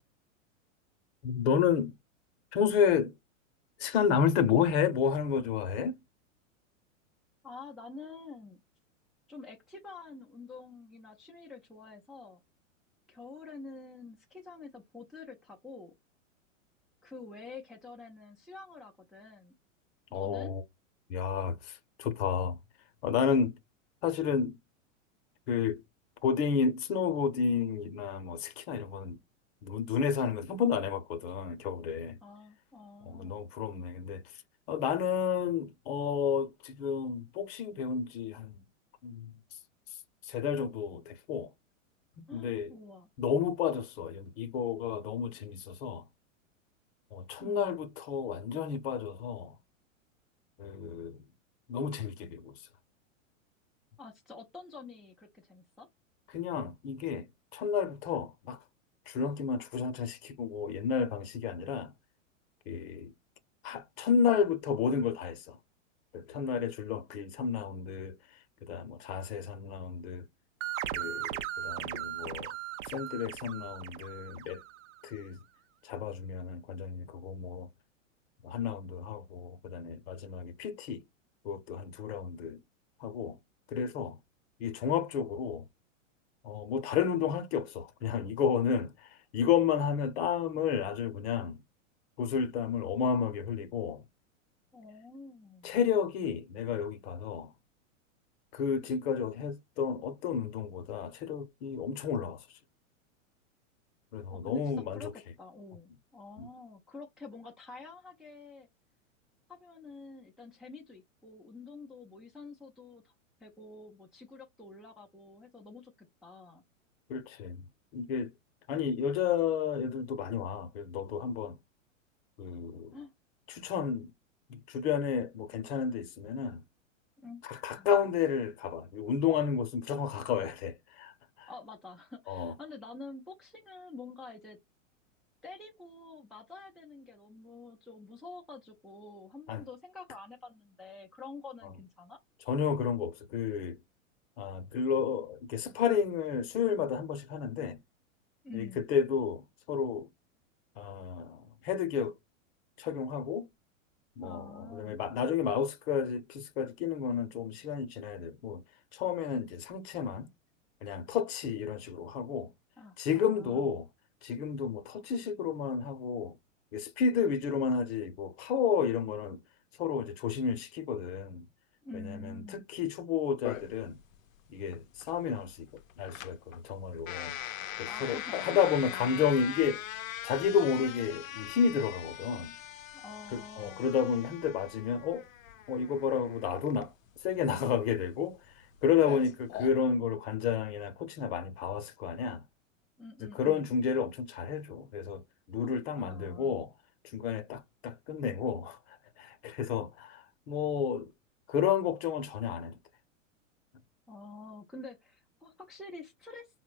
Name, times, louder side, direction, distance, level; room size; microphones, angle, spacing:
voice 1, 1.2-1.9 2.5-3.1 3.8-6.0 20.1-20.6 21.1-22.6 23.0-23.5 24.0-24.6 25.5-25.8 26.2-29.2 29.6-32.2 33.0-34.2 34.7-38.6 39.0-39.3 40.2-41.5 42.2-42.7 43.2-46.0 47.1-49.5 50.6-51.2 51.7-52.5 56.3-58.6 59.1-61.9 62.7-63.1 63.6-65.6 66.1-68.1 68.6-70.3 70.9-72.5 72.9-74.6 75.0-75.4 75.8-77.7 78.4-81.0 81.4-82.6 83.0-83.4 83.7-84.2 84.6-85.7 86.4-91.6 92.2-94.0 95.6-97.5 98.5-102.4 104.1-105.1 106.4-106.5 117.1-117.6 117.9-118.3 118.7-121.5 122.4-122.9 123.5-124.1 124.5-126.6 127.4-131.1 131.4-131.5 132.3-132.5 139.5-139.6 142.5-143.8 144.4-147.8 148.5-149.4 149.7-150.1 150.8-152.1 152.8-153.5 154.2-158.6 158.9-160.3 160.8-162.5 163.0-163.9 164.2-166.3 166.7-169.4 169.8-171.4 171.9-172.4 172.7-174.0 174.5-175.7 176.0-177.4 177.8-179.8 180.2-182.5 183.3-185.2 185.7-186.9 187.2-188.4 188.8-192.4 193.3-195.2 195.5-196.7 197.1-198.8 199.2-201.1 201.5-202.8, left 7 dB, 50° left, 0.8 m, -31 dB
voice 2, 7.4-8.6 9.3-12.4 13.1-15.9 17.0-19.5 20.1-20.5 32.2-33.4 42.3-43.1 47.4-47.7 54.0-55.9 94.7-95.7 104.3-104.6 104.9-108.7 109.5-113.1 113.4-115.9 116.2-116.6 122.9-123.1 127.2-127.4 127.7-127.9 131.5-134.6 135.4-142.2 148.4-148.8 154.2-155.0 162.8-163.7 171.8-172.7 177.9-178.4 178.7-178.8 182.9-183.9 193.0-193.7 196.0-196.6 204.1-206.6, left 3 dB, ahead, 0.4 m, -48 dB
sound 1, 70.6-74.9, right 12 dB, 60° right, 0.6 m, -38 dB
sound 2, 173.4-189.7, left 13 dB, 85° left, 0.5 m, -42 dB
4.2 x 2.1 x 2.3 m
hypercardioid pair, 125°, 39 cm